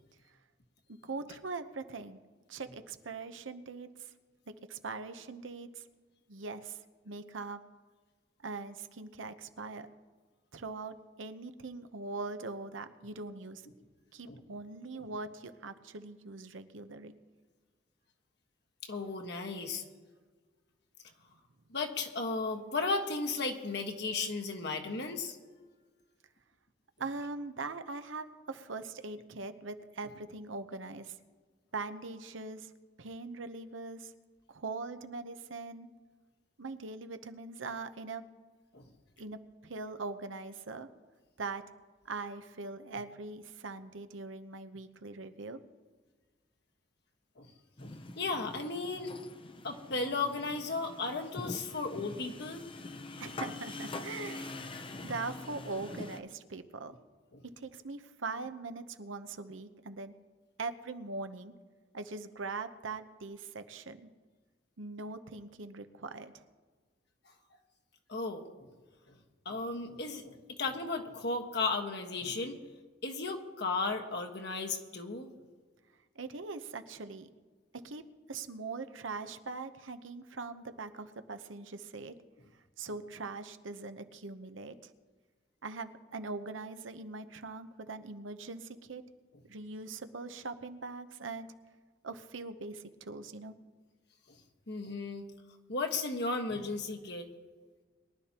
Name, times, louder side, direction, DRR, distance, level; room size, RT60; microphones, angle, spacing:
voice 1, 0.9-2.2 2.5-4.1 4.5-5.8 6.3-6.8 7.0-7.6 8.4-9.9 10.5-13.6 14.1-17.1 27.0-31.1 31.7-32.7 33.0-34.1 34.5-35.9 36.6-38.2 39.2-40.9 41.4-41.6 42.0-45.6 53.2-57.0 57.6-60.1 60.6-61.5 61.9-64.1 64.8-66.4 76.1-77.3 77.8-78.0 78.3-82.1 82.8-84.9 85.6-89.0 89.5-91.5 92.0-93.6, right 3 dB, 90° right, 10 dB, 0.9 m, -41 dB
voice 2, 18.8-19.8 21.7-25.4 38.7-38.9 47.4-47.5 47.8-49.1 49.6-52.6 57.3-57.4 68.1-68.7 69.4-72.5 73.0-75.3 94.7-95.2 95.7-97.3, left 3 dB, 60° left, 4 dB, 1.4 m, -35 dB
sound 1, 47.8-56.2, left 2 dB, 25° left, 0.7 m, -44 dB
22.5 x 12.0 x 2.9 m, 1.4 s
head